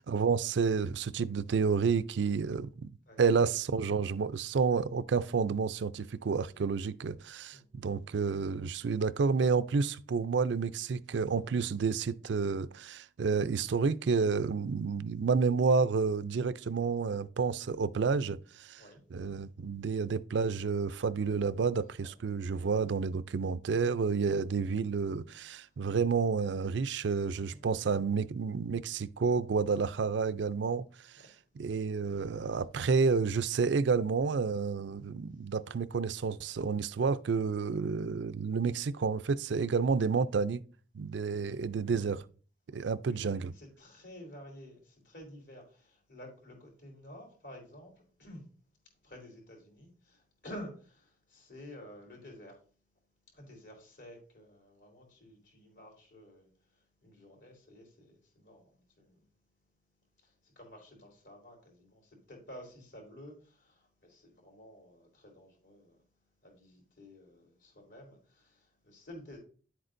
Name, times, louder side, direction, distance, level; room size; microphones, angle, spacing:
voice 1, 0.1-2.9 3.2-18.8 19.1-30.8 31.6-40.6 40.9-42.2 42.7-43.5, right 5 dB, 65° right, 0.4 m, -30 dB
voice 2, 41.4-42.2 42.7-48.4 48.9-52.6 53.3-59.3 60.2-66.0 66.4-69.4, equal, 65° left, 3.7 m, -51 dB
10.5 x 8.0 x 2.6 m
head